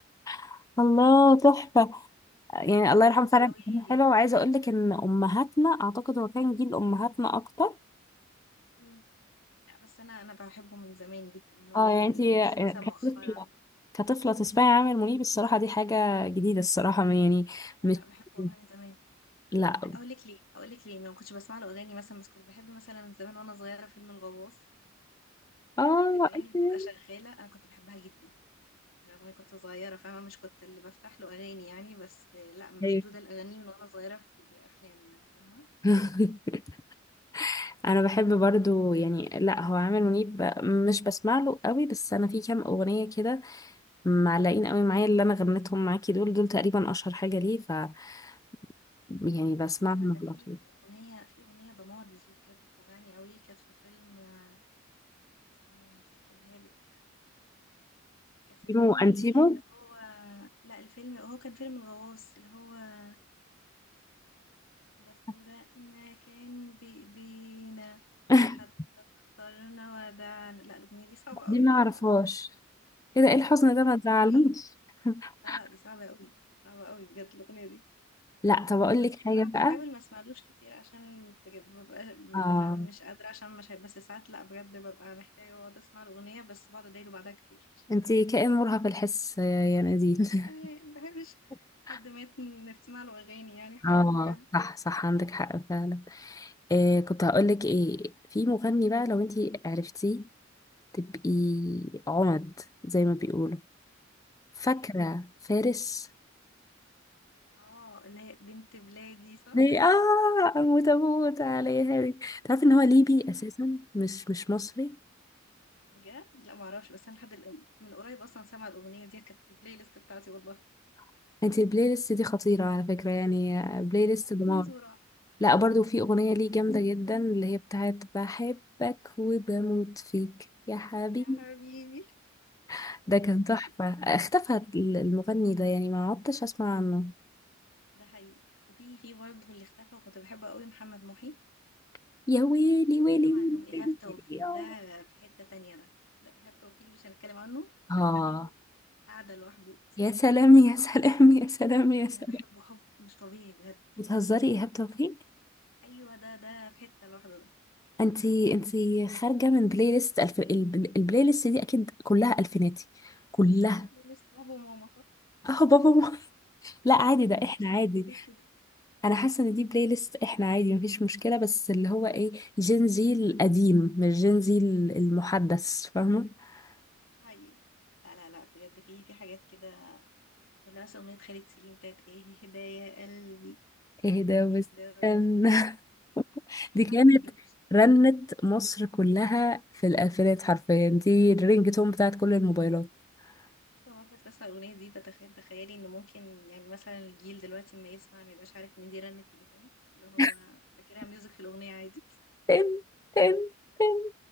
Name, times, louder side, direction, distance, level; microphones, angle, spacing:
voice 1, 0.3-2.1 2.5-7.7 11.7-13.4 13.9-18.0 18.4-18.5 19.5-20.0 25.8-26.9 32.8-33.0 35.8-36.6 37.3-43.7 44.0-48.3 49.1-50.6 58.7-59.6 68.3-68.6 71.5-72.5 73.2-74.7 75.0-75.6 78.4-79.8 82.3-82.9 87.9-90.5 91.9-92.0 93.8-100.2 101.0-102.5 102.8-103.6 104.6-106.1 109.5-115.0 121.4-124.7 125.4-130.3 130.7-131.4 132.7-137.1 142.3-143.9 144.3-144.7 147.9-148.5 150.0-152.4 154.0-155.1 158.0-163.9 165.4-166.2 166.6-168.2 169.0-176.6 184.0-184.6 185.0-185.8 186.5-187.2 187.7-192.9 200.2-200.3 202.5-202.8 203.2-203.5 203.8-204.1, left 2 dB, 15° left, 0.5 m, -25 dB
voice 2, 3.3-4.0 8.8-9.0 9.7-13.5 17.8-19.0 19.8-24.6 26.1-28.3 29.0-35.7 49.8-54.6 55.7-56.7 58.5-59.4 59.7-63.2 65.0-68.0 68.3-68.7 69.0-69.1 69.4-72.1 73.8-74.4 75.4-76.3 76.6-77.8 79.0-87.8 90.4-94.4 104.7-104.9 107.6-109.6 113.4-113.5 115.9-120.6 124.2-125.0 131.1-132.1 137.9-138.4 138.7-141.4 143.2-145.9 146.2-148.5 149.1-149.8 152.1-153.8 155.8-157.5 163.7-165.0 167.4-167.5 167.9-168.5 177.2-177.6 178.0-180.1 180.7-183.6 184.5-185.1 186.7-187.3 193.9-199.7 200.0-200.6 200.9-202.0, left 3 dB, 85° left, 3.8 m, -47 dB
head